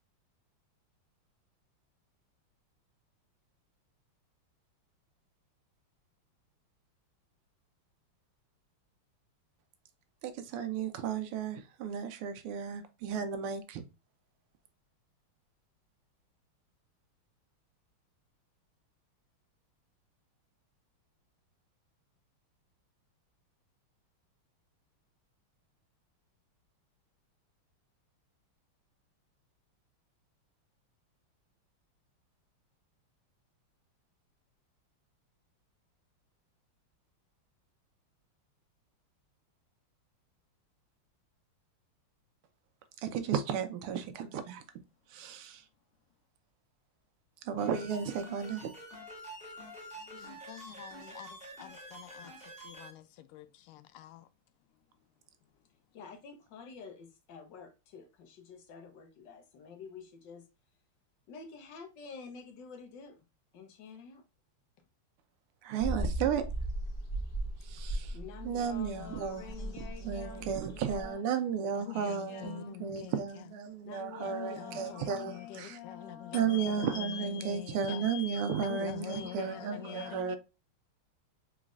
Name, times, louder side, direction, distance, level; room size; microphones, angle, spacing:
voice 1, 10.2-13.8 43.0-44.6 45.1-45.6 47.5-48.7 65.6-66.4 67.6-68.2 68.4-69.4 70.0-75.8 76.3-80.4, right 7 dB, 90° right, 1.6 m, -34 dB
sound 1, 47.6-52.9, right 1 dB, 5° right, 2.1 m, -48 dB
voice 2, 49.9-54.3 68.8-70.3 70.6-70.8 71.7-73.6 74.2-78.1 78.6-80.4, left 12 dB, 85° left, 1.5 m, -46 dB
voice 3, 55.9-60.5 61.3-63.2 63.5-64.2 67.6-71.2 71.9-72.7 73.8-80.4, left 7 dB, 65° left, 1.4 m, -48 dB
sound 2, 65.8-71.1, right 1 dB, 30° left, 1.5 m, -37 dB
4.1 x 3.9 x 2.4 m
omnidirectional pair, 2.4 m